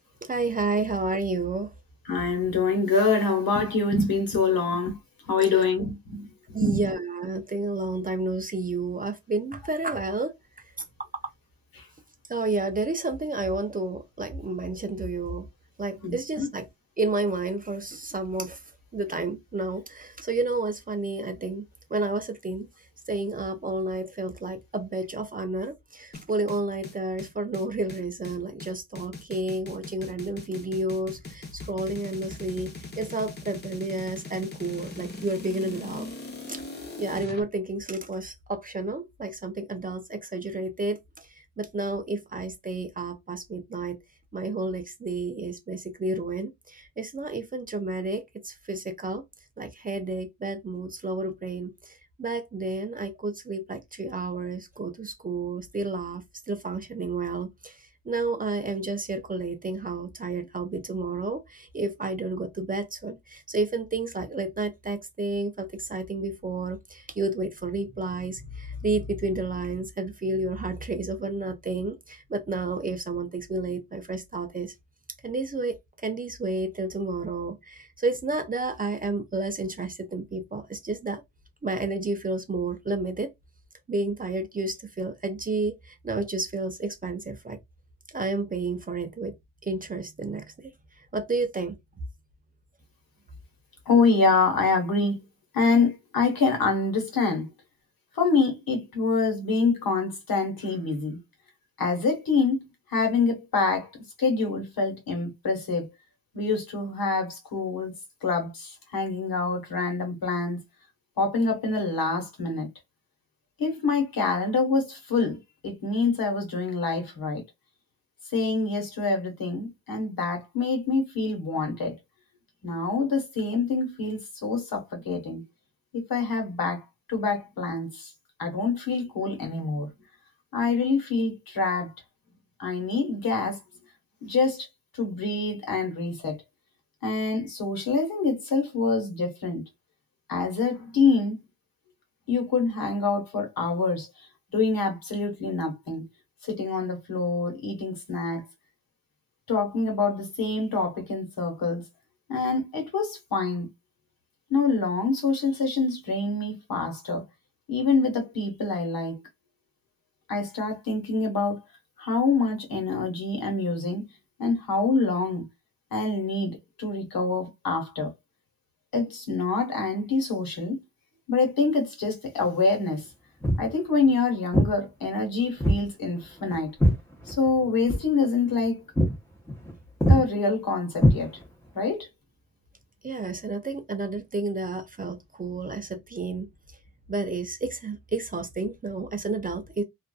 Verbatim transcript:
Hi, hi, how are you? I'm doing good. How about you? It's been so long. How are you doing? Yeah, I think a long time no see you. I've been very well. Oh yeah, there is something I want to like mention to you. Like it's just like in my mind for some of the time now. So you know what's funny? I think when I was a teen, staying up all night felt like a badge of honor. Pulling all nighters for no real reason, like just talking, watching random videos, scrolling endlessly. It felt rebellious and cool, like you are being an adult. Yeah, I remember thinking sleep was optional, like something adults exaggerated. But now, if I stay up past midnight, my whole next day is basically ruined. It's not even dramatic, it's physical, like headache, bad mood, slower brain. Back then, I could sleep like three hours, go to school, still laugh, still functioning well. Now I am just circulating how tired I'll be tomorrow if I don't go to bed soon. So even things like late night texting felt exciting before. You'd wait for replies, read between the lines, and feel your heart race over nothing. But now, if someone texts me late, my first thought is, can this wait? Can this wait till tomorrow? So it's not that I am less interested in people. It's just that my energy feels more limited. Being tired used to feel edgy. Now it just feels expensive. Like I am paying for it with interest the next day. What do you think? Oh, yeah, I agree. And I can understand. For me, it was being constantly busy. As a teen, having a packed schedule felt impressive. We used to have schools, clubs, hanging out, random plans popping up in the last minute. If my calendar was full, it means I was doing life right, saying yes to everything, and that made me feel wanted. Now the same thing feels so suffocating. If I have back to back plans, I don't feel cool anymore. I really feel trapped. I need gasps just to breathe and reset. And socializing itself was different. As a teen, you could hang out for hours doing absolutely nothing, sitting on the floor, eating snacks, talking about the same topic in circles, and it was fine. Now, long social sessions drain me faster, even with the people I like. I start thinking about how much energy I'm using and how long I'll need to recover after. It's not antisocial, but I think it's just the awareness. I think when you're younger, energy feels infinite. So, wasting isn't like a real concept yet, right? Yes, and I think another thing that felt cool as a teen, but is ex- exhausting now as an adult. It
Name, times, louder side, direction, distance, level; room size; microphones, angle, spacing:
voice 1, 0.2-1.7 6.5-10.3 12.3-15.5 15.8-16.7 17.0-18.6 18.9-21.6 21.9-22.7 23.1-36.1 36.5-36.6 37.0-41.3 41.6-44.0 44.3-49.2 49.6-74.7 75.2-81.2 81.6-83.3 83.9-87.6 88.1-89.4 89.6-90.7 91.0-91.8 177.3-177.4 183.0-186.5 187.1-189.8, right 2 dB, 25° right, 0.4 m, -31 dB
voice 2, 2.1-5.0 5.3-6.8 11.8-11.9 16.0-16.5 93.9-95.2 95.5-97.5 98.2-101.2 101.8-102.6 102.9-103.9 104.2-105.9 106.3-107.9 108.2-110.6 111.2-112.7 113.6-117.4 118.3-122.0 122.6-125.4 125.9-126.8 127.1-128.1 128.4-129.9 130.5-131.9 132.6-133.6 134.2-134.7 134.9-136.4 137.0-139.6 140.3-141.4 142.3-144.1 144.5-146.0 146.5-148.4 149.5-151.8 152.3-153.7 154.5-157.2 157.7-159.2 160.3-161.6 162.0-164.1 164.4-165.4 165.9-168.1 168.9-170.8 171.3-173.0 173.6-176.7 177.3-178.8 180.1-181.3 181.7-182.1, left 4 dB, 75° left, 1.3 m, -26 dB
sound 1, 26.1-37.4, left 3 dB, 30° left, 0.7 m, -40 dB
Walk footsteps, 173.4-173.7 174.5-174.7 175.6-175.8 176.2-177.6 177.9-178.1 178.5-178.6 179.0-179.2 179.5-179.7 180.0-180.2 181.0-181.7, equal, 5° left, 0.9 m, -22 dB
2.5 x 2.3 x 2.3 m
cardioid pair, 110°, 36 cm